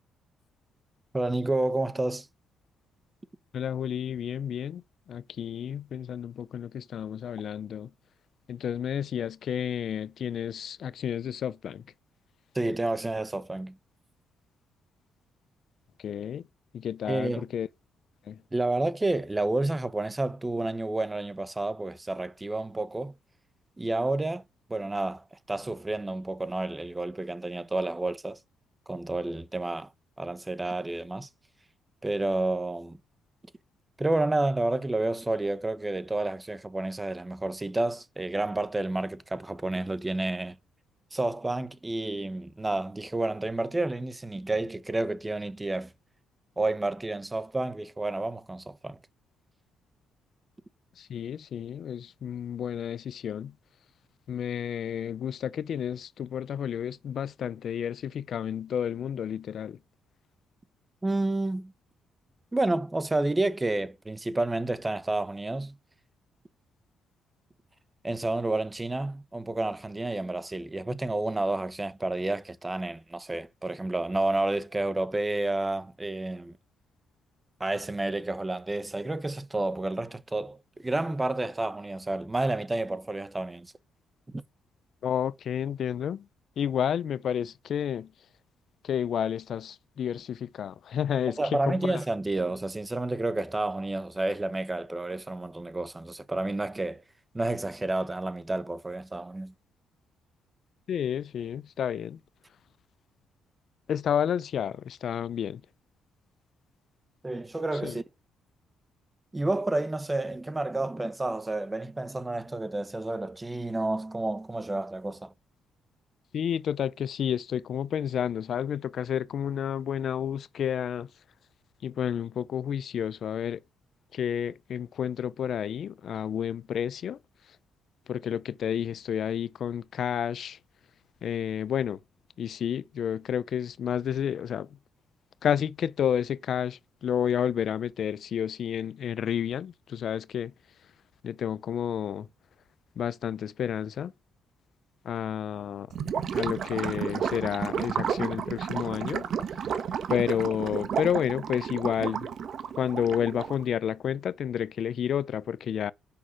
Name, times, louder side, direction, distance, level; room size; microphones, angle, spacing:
voice 1, 1.1-2.3 12.5-13.8 17.1-17.4 18.5-23.1 23.8-24.4 24.7-28.4 28.9-29.9 30.2-31.3 32.0-33.0 34.0-40.6 41.1-45.9 46.6-49.0 61.0-61.7 62.5-65.8 68.0-76.5 77.6-83.7 84.3-84.4 91.4-97.0 97.3-99.5 107.2-108.0 109.3-115.3, right 2 dB, 15° right, 1.0 m, -30 dB
voice 2, 3.5-4.8 5.1-7.9 8.5-11.8 16.0-16.4 16.7-17.7 18.3-18.4 51.0-53.5 54.3-59.8 85.0-86.3 86.6-88.1 88.8-92.0 100.9-102.2 103.9-105.6 107.8-108.0 116.3-121.1 121.8-123.6 124.1-127.2 128.1-130.6 131.2-132.0 132.4-134.7 135.4-140.5 141.2-142.3 143.0-144.1 145.0-145.9 146.3-149.2 150.1-152.3 152.8-155.9, left 9 dB, 60° left, 0.5 m, -30 dB
Gurgling / Liquid, 145.9-153.6, right 7 dB, 60° right, 1.2 m, -32 dB
8.6 x 5.5 x 6.4 m
cardioid pair, 90°, 0 cm